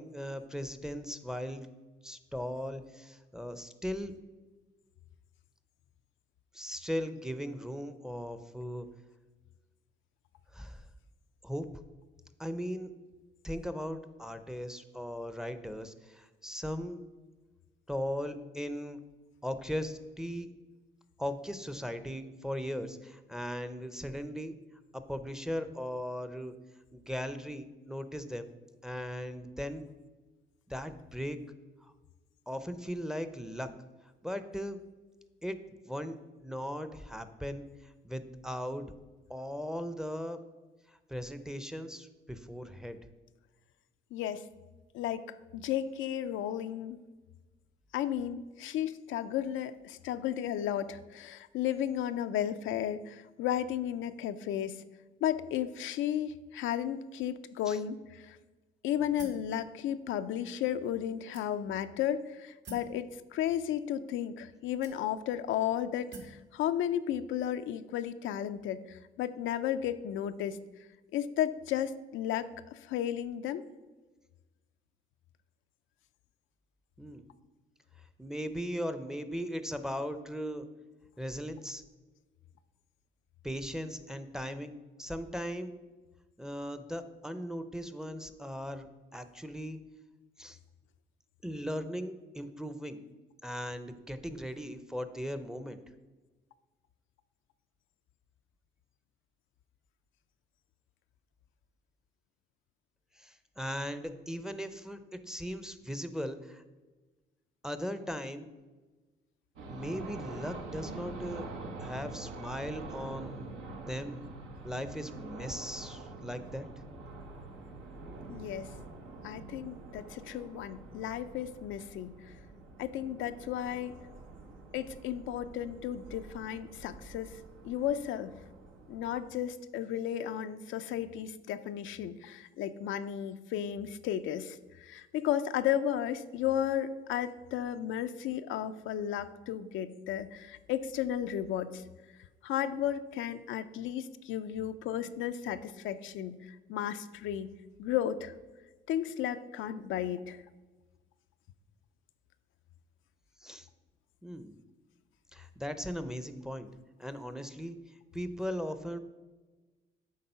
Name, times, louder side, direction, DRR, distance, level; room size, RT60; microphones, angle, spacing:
voice 1, 0.0-1.7 2.0-4.1 6.5-8.9 10.5-10.8 11.4-11.7 12.4-12.9 13.4-17.0 17.9-19.0 19.4-20.5 21.2-24.5 24.9-26.5 26.9-28.5 28.8-29.9 30.7-31.4 31.8-31.9 32.5-33.7 34.2-34.8 35.4-38.8 39.3-40.4 40.9-43.0 57.7-57.8 77.0-77.3 78.2-80.7 81.2-81.8 83.4-84.7 85.0-85.8 86.4-89.8 90.4-90.6 91.4-93.0 93.4-95.8 103.2-106.6 107.6-108.5 109.7-111.5 111.8-113.6 113.9-114.2 114.6-116.7 153.4-153.7 154.2-154.5 155.3-156.7 157.0-157.8 158.1-159.0, equal, 5° right, 10 dB, 0.5 m, -38 dB
voice 2, 44.1-44.4 44.9-47.0 47.9-54.8 55.2-58.4 58.8-70.6 71.1-73.6 118.3-118.7 119.2-122.3 122.8-124.0 124.7-127.4 127.6-128.3 128.9-141.8 142.4-147.5 147.8-148.3 148.9-150.4, left 10 dB, 80° left, 10 dB, 0.4 m, -34 dB
sound 1, 59.2-59.5 60.3-60.4 61.3-61.9 62.6-63.0 63.9-64.0 64.8-65.4 66.1-66.4, right 3 dB, 65° right, 1.5 m, -48 dB
sound 2, 109.6-129.2, right 3 dB, 85° right, 1.0 m, -46 dB
8.6 x 3.7 x 5.5 m, 1.2 s
cardioid pair, 90°, 20 cm